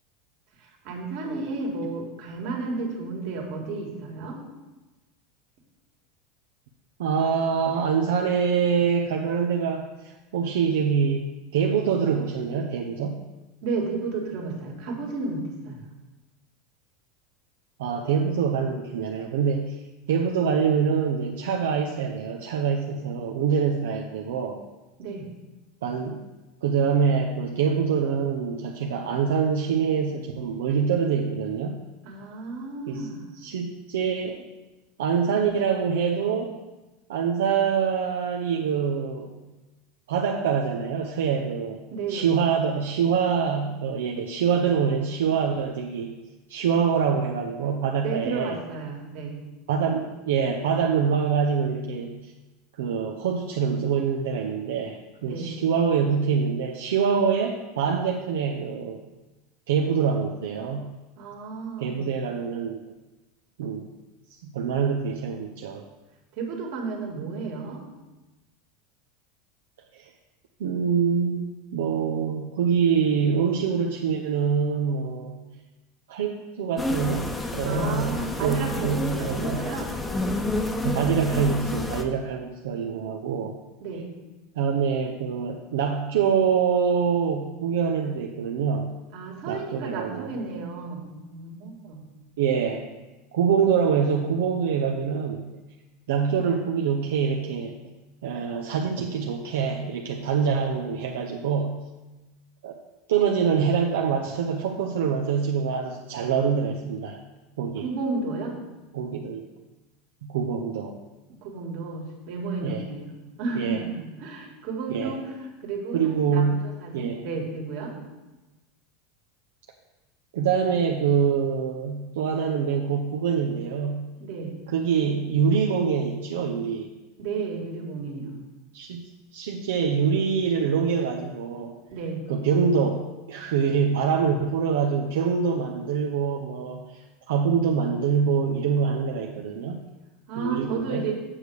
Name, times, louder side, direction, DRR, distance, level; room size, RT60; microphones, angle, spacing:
voice 1, 0.6-4.4 13.6-15.8 25.0-25.3 32.0-33.3 41.9-42.4 48.0-49.5 55.2-55.6 61.2-62.1 66.3-67.8 77.7-79.9 83.8-84.1 89.1-92.1 107.8-108.6 111.3-118.0 124.2-124.6 127.2-128.4 131.9-132.3 140.3-141.2, right 4 dB, 65° right, 0 dB, 2.0 m, -33 dB
voice 2, 7.0-13.2 17.8-19.8 20.1-24.6 25.8-26.2 26.6-31.8 32.9-33.1 33.4-34.4 35.0-36.6 37.1-39.3 40.1-46.1 46.5-48.5 49.7-52.3 52.8-59.0 59.7-60.9 61.8-62.8 63.6-63.8 64.5-65.8 69.9-70.1 70.6-71.5 71.7-75.4 76.1-79.7 80.8-83.6 84.6-88.9 89.5-90.3 92.4-92.9 93.3-95.5 96.1-97.8 98.2-101.8 102.6-102.7 103.1-107.2 107.6-107.9 108.9-109.4 110.2-110.9 112.6-112.8 113.5-113.8 114.9-115.1 115.9-116.6 116.9-117.2 120.3-124.1 124.7-126.9 128.2-128.3 128.7-131.7 132.3-137.0 137.3-139.8 140.4-141.0, right 6 dB, 85° right, 1 dB, 0.7 m, -25 dB
sound 1, 76.8-82.0, left 2 dB, 10° left, 0.8 m, -29 dB
7.2 x 6.7 x 4.8 m, 1.1 s
supercardioid pair, 125°, 0 cm